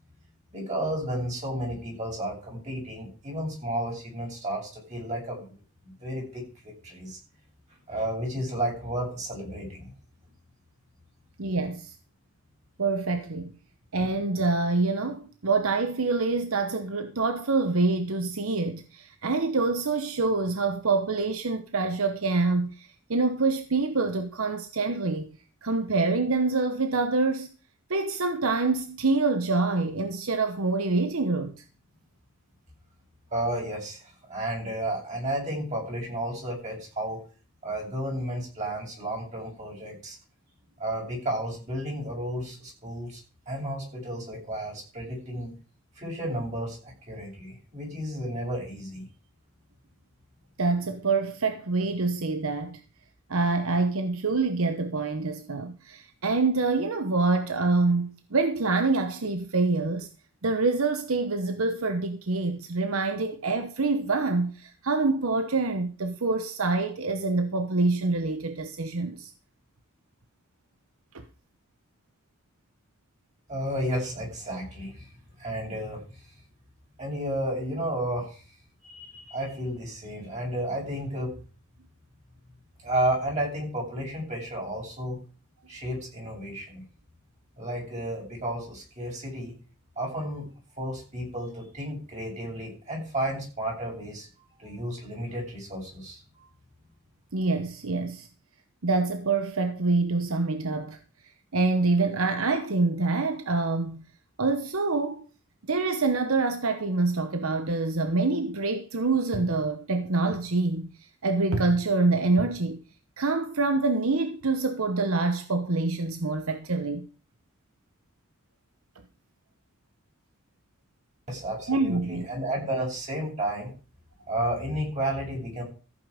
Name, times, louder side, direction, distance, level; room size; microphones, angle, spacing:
voice 1, 0.5-5.5 5.8-7.2 7.9-9.9 33.3-37.2 37.6-40.2 40.8-43.2 43.5-45.5 46.0-49.0 73.5-75.1 75.4-76.0 77.0-78.4 78.8-81.4 82.8-85.2 85.7-86.8 87.6-89.5 90.0-90.5 90.8-94.3 94.6-96.2 121.3-123.7 124.3-125.6, right 1 dB, 30° right, 7.7 m, -32 dB
voice 2, 11.4-11.9 12.8-13.5 13.9-27.5 27.9-31.6 50.6-52.8 53.3-60.1 60.4-69.3 71.1-71.2 97.3-98.3 98.8-101.0 101.5-104.1 104.4-105.2 105.7-112.8 113.2-117.1 121.7-122.3, right 3 dB, 75° right, 1.0 m, -26 dB
14.5 x 9.0 x 5.0 m
head